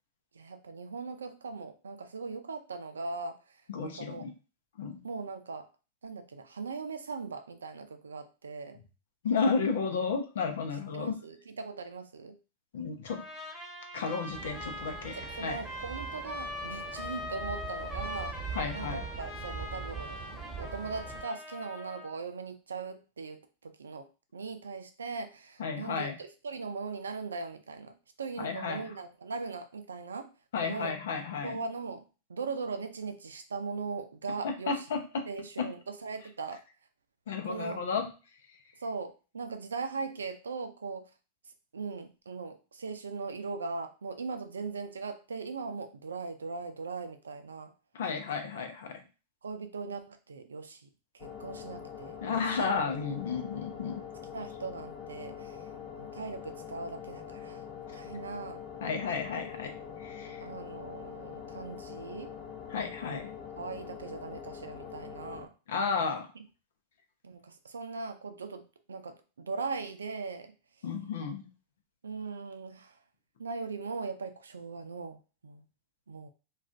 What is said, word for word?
いや、やっぱ日本の学科もなんかすごい良かったのが、なんかも郷ひろみ。うん。う、もうなんか、なんだっけな、花嫁サンバみたいな曲があって、なるほど。なるほど、なる知ってまほど。す？聞いたことあります？うん、ちょっかろうじてちょっとだけ。そう、そはい。のポイントがめっちゃいいと思ったのが、はいはい。なんかその多分、お友達が好きな女の子をお嫁に行っちゃうっていう時のに対して、はいなんではい。一人のものになるんだよみたいな、一人のものにはいはい。なんかなるなみたいな、はいはいもはいはう昭い。和のドロドロネチネチしたものがよし、青春とされてた、なるほど、なるほこの、ど。そう、なんか時代背景と、こう、すうん、あの、青春の色が、もう今と全然違って、今はもうドライドライドライみたいな、はいはいはいはい。恋人いなくてよし、結婚しなくてよし、ああ、うんうんうんうん。好きな人なんて体力使うだけだから、みたいな、はいはいはいはい。あの、感じ、はいはい。可愛いだけじゃダメかしらみたいな、ああ、なんかそんな、こう、ちょっと、なんかドライで、うんうん。うーん、なよりも、やっぱりこう昭和の、もう、もう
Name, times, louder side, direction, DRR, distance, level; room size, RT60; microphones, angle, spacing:
voice 1, 0.3-4.3 5.0-5.7 6.0-8.8 10.7-12.4 15.1-20.2 20.6-24.1 24.3-27.9 28.2-30.3 30.6-30.9 31.4-34.9 35.3-36.6 37.5-37.9 38.8-41.1 41.4-47.7 49.4-50.9 51.1-52.6 54.3-55.7 56.0-57.7 57.9-58.6 60.4-62.3 63.1-63.2 63.6-65.5 66.3-66.5 67.2-70.5 72.0-73.0 73.4-75.2 75.4-75.6 76.1-76.3, right 4 dB, 85° right, 7 dB, 0.4 m, -39 dB
voice 2, 3.7-4.3 4.8-5.0 9.2-11.2 12.7-13.2 13.9-15.6 18.5-19.0 25.6-26.1 28.4-28.9 30.5-31.6 34.4-35.3 35.6-35.7 37.3-38.1 47.9-49.0 52.2-54.0 58.8-59.7 60.0-60.4 62.7-63.3 65.7-66.3 70.8-71.4, left 5 dB, 70° left, 6 dB, 0.6 m, -32 dB
Trumpet, 13.1-22.2, left 2 dB, 10° left, 1.1 m, -42 dB
sound 1, 14.3-21.2, right 6 dB, 10° right, 1.2 m, -42 dB
sound 2, 51.2-65.5, left 7 dB, 40° left, 0.8 m, -44 dB
2.5 x 2.4 x 3.3 m, 0.34 s
hypercardioid pair, 100°, 0 cm